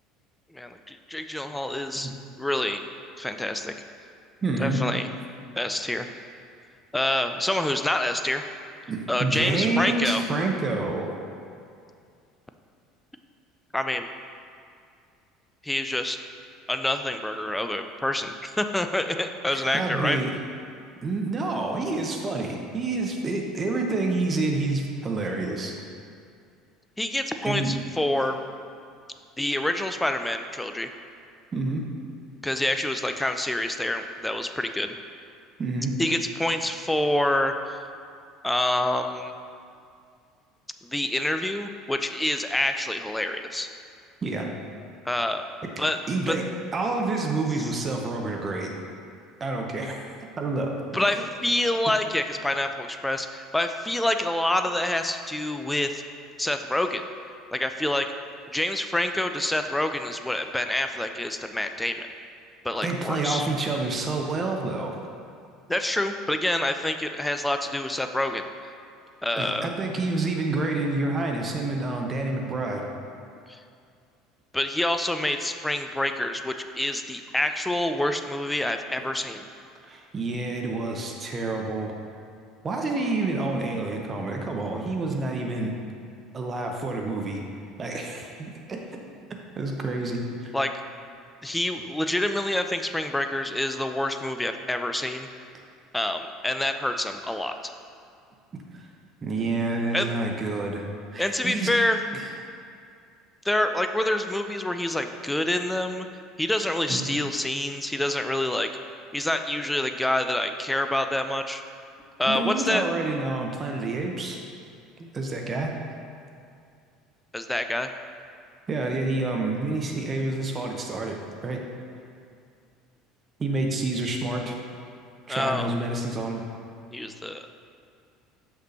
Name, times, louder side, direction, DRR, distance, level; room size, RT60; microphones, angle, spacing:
voice 1, 0.5-2.1 2.4-2.8 3.2-3.7 4.6-5.1 5.6-6.1 6.9-8.4 9.1-10.2 13.7-14.1 15.6-16.2 16.7-20.2 27.0-28.4 29.4-30.9 32.4-34.9 36.0-37.8 38.4-39.3 40.8-43.7 45.1-45.4 45.8-46.0 46.3-46.4 47.6-47.7 50.9-56.0 56.4-57.0 57.5-58.1 58.5-62.1 62.6-63.5 65.7-68.4 69.2-69.7 73.5-73.6 74.5-79.5 90.5-90.7 91.4-95.3 95.9-97.6 99.9-100.1 101.2-102.1 103.4-106.1 106.4-108.7 109.1-111.6 112.2-112.8 117.3-117.9 125.3-125.7 126.9-127.5, left 1 dB, 10° left, 7 dB, 0.4 m, -27 dB
voice 2, 4.4-4.9 8.9-11.2 19.5-20.3 21.0-25.7 27.4-27.8 31.5-31.9 35.6-36.0 44.2-44.5 46.1-46.4 46.7-48.7 49.4-50.8 62.8-65.0 69.4-72.9 79.8-81.9 82.6-85.7 86.3-87.4 87.8-88.3 88.7-89.0 89.3-90.5 98.7-98.9 99.2-100.8 101.1-101.7 102.2-102.3 106.9-107.1 112.3-114.4 115.0-115.7 118.7-121.6 123.4-124.5 125.3-126.4, right 2 dB, 30° right, 1 dB, 0.9 m, -28 dB
8.1 x 6.0 x 2.8 m, 2.4 s
figure-of-eight pair, 65°, 0 cm